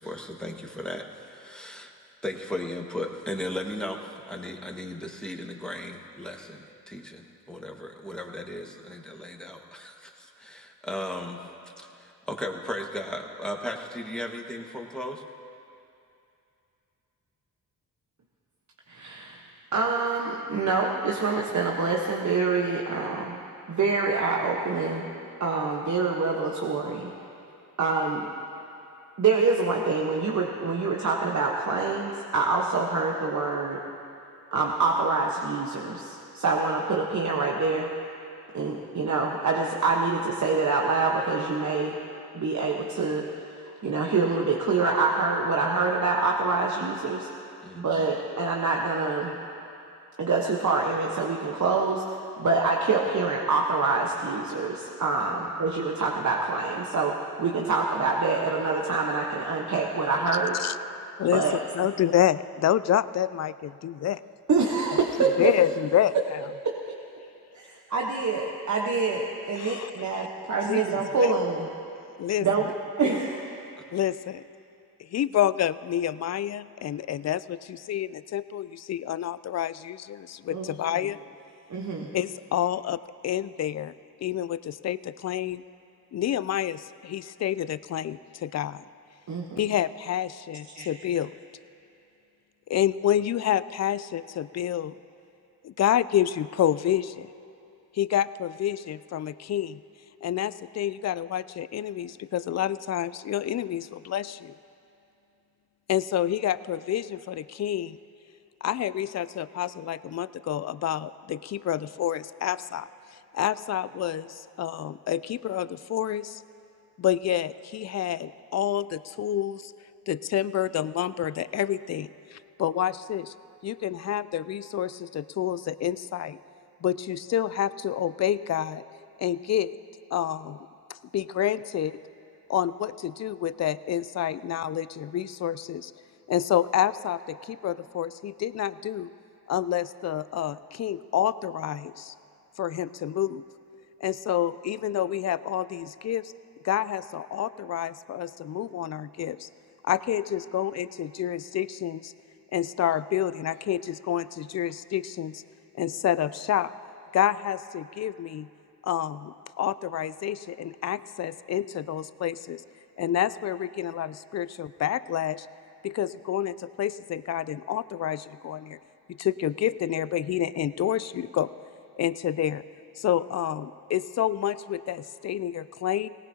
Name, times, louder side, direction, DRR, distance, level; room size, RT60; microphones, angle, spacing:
voice 1, 0.0-1.9 2.2-11.5 11.8-15.2 47.6-48.0 55.2-55.5 65.4-65.5, left 1 dB, ahead, 1 dB, 1.7 m, -36 dB
voice 2, 18.9-19.4 19.7-23.4 23.7-25.1 25.4-27.1 27.8-28.3 29.2-33.8 34.5-37.9 38.5-41.9 42.3-47.3 47.7-49.3 50.2-60.6 61.3-61.6 64.5-65.5 67.5-71.7 72.4-72.7 73.0-73.5 80.5-80.7 81.7-82.1 89.3-89.6 90.7-90.9, right 4 dB, 50° right, -1 dB, 1.3 m, -26 dB
voice 3, 60.3-60.8 61.2-61.4 61.7-64.2 65.4-66.4 69.5-70.3 70.7-71.3 72.2-72.7 73.9-74.4 75.0-81.2 82.1-83.9 84.2-85.6 86.1-88.8 89.6-91.3 92.7-95.0 95.6-97.3 97.9-99.8 100.2-104.6 105.9-108.0 108.6-112.9 113.3-116.4 117.0-119.7 120.1-123.3 123.6-126.4 126.8-128.8 129.2-129.8 130.1-130.6 130.9-132.0 132.5-135.9 136.3-139.1 139.5-142.1 142.6-143.4 144.0-146.3 146.6-149.5 149.8-152.1 152.5-155.4 155.8-156.7 157.1-158.5 158.8-162.6 163.0-165.5 165.8-168.8 169.2-171.5 172.0-172.6 173.0-176.1, left 11 dB, 45° left, 16 dB, 0.4 m, -28 dB
18.0 x 18.0 x 2.9 m, 2.7 s
supercardioid pair, 55°, 38 cm